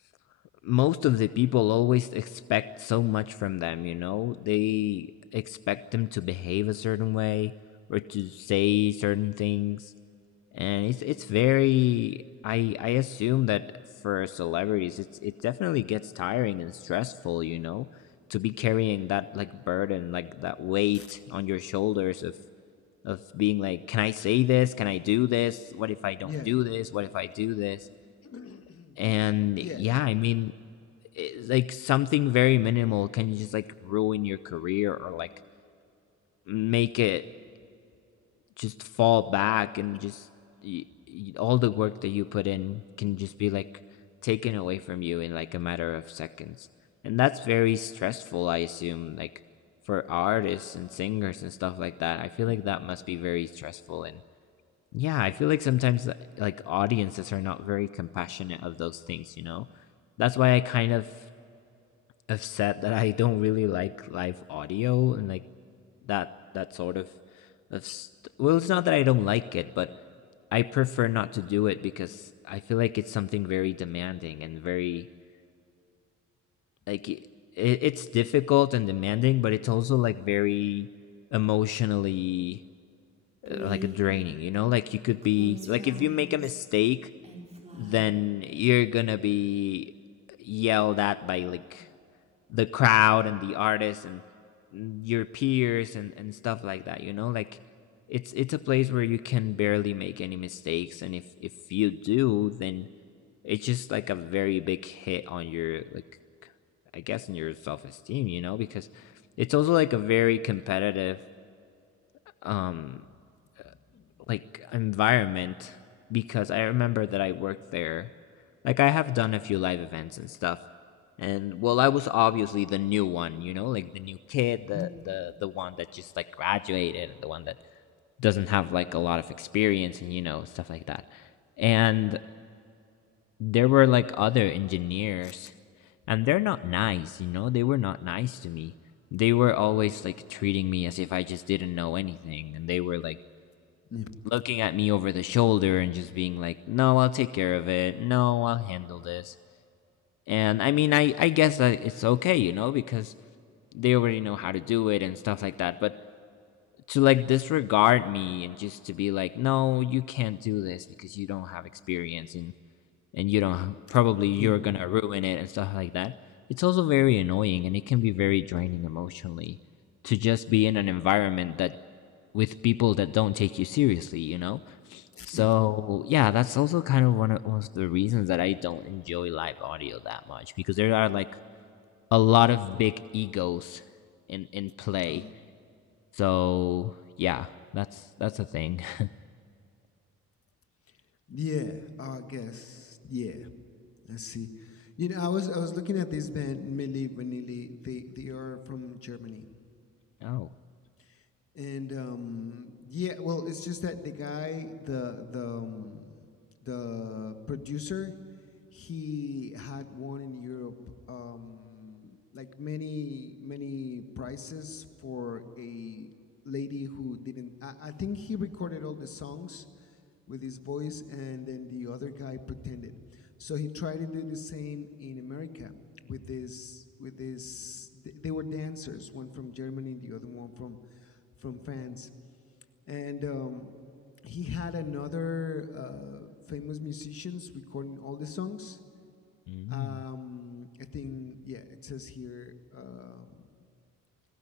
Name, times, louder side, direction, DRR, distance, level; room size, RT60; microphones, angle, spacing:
voice 1, 0.6-5.1 5.3-7.5 7.9-9.9 10.5-13.6 14.0-17.9 18.3-22.3 23.0-27.9 29.0-30.5 31.1-35.3 36.5-37.2 38.6-40.3 40.6-43.7 44.2-46.7 47.0-49.3 49.9-54.2 54.9-59.7 60.2-61.1 62.3-65.4 66.1-66.3 66.5-67.1 67.4-68.1 68.4-69.9 70.5-75.1 76.9-77.2 77.6-80.9 81.3-82.6 83.4-87.1 87.8-89.9 90.4-91.9 92.5-94.2 94.7-97.5 98.1-102.9 103.4-106.0 106.9-109.1 109.4-111.2 112.4-113.0 113.6-113.7 114.3-115.8 116.1-118.1 118.6-120.6 121.2-127.5 128.2-131.3 131.6-132.2 133.4-135.5 136.1-138.7 139.1-143.2 144.3-149.4 150.3-153.1 153.7-155.9 156.9-162.5 163.1-166.1 166.5-169.6 170.0-171.7 172.3-181.4 182.1-183.8 184.3-185.2 186.1-189.1 200.2-200.5 239.5-240.0, left 16 dB, 85° left, 16 dB, 0.5 m, -27 dB
voice 2, 26.2-26.6 28.2-29.0 29.6-29.8 91.8-92.0 113.9-114.1 124.6-124.9 135.2-135.3 143.9-144.1 164.4-164.6 175.1-175.5 185.1-185.3 191.3-193.5 194.1-199.5 201.5-206.1 206.6-208.1 208.7-216.1 216.4-219.6 220.3-225.8 226.0-231.1 231.4-232.1 232.9-233.7 234.2-238.8 239.7-243.4, left 6 dB, 50° left, 8 dB, 1.8 m, -37 dB
Female speech woman speaking, 83.5-84.2 85.2-86.7 87.2-88.1, right 1 dB, 20° right, 4.7 m, -40 dB
22.0 x 18.0 x 9.8 m, 2.6 s
cardioid pair, 90°, 30 cm